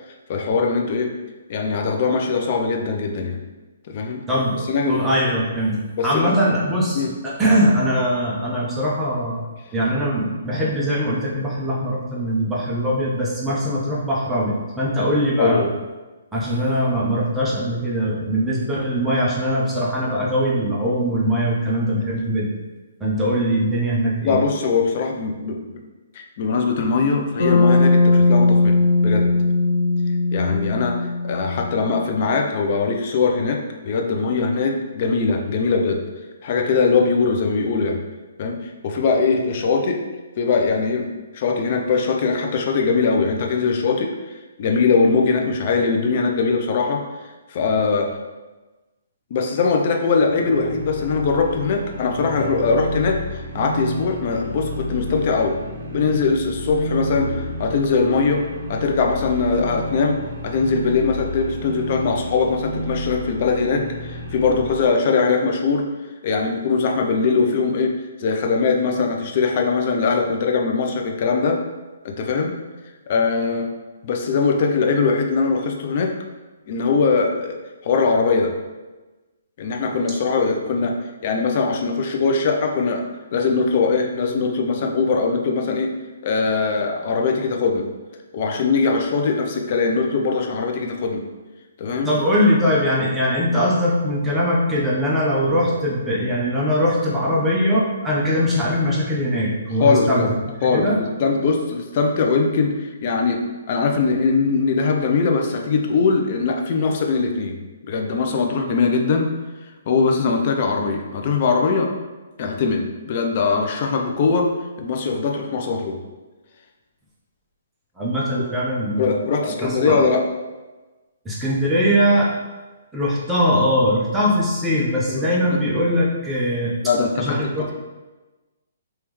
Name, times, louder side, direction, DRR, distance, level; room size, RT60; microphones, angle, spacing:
voice 1, 0.3-1.2 1.5-3.4 3.9-4.2 4.7-5.1 6.0-6.3 6.9-7.1 15.4-15.7 24.2-25.8 26.1-28.8 29.0-29.3 30.3-36.0 36.4-38.0 38.4-40.0 40.4-44.1 44.6-47.0 47.5-48.2 49.3-55.6 55.9-65.9 66.2-67.9 68.2-71.6 72.0-72.6 73.1-73.7 74.0-76.2 76.7-77.6 77.8-78.5 79.6-80.9 81.2-83.1 83.3-85.9 86.2-87.9 88.3-91.2 91.8-92.1 99.8-100.3 100.6-103.4 103.7-107.6 107.9-109.3 109.9-111.9 112.4-114.5 114.8-116.0 119.0-120.2 125.1-125.3 126.8-127.7, left 4 dB, 45° left, 2 dB, 0.5 m, -21 dB
voice 2, 4.3-9.5 9.7-15.6 16.3-22.5 23.0-24.4 92.0-100.3 100.7-101.0 118.0-120.0 121.2-122.3 122.9-126.7 127.2-127.7, equal, 5° right, -7 dB, 0.8 m, -21 dB
Bass guitar, 27.4-31.8, left 3 dB, 80° left, 1.4 m, -18 dB
sound 1, 50.1-64.9, equal, 65° right, 0.8 m, -31 dB
3.5 x 3.1 x 3.1 m, 1.2 s
hypercardioid pair, 150°, 0 cm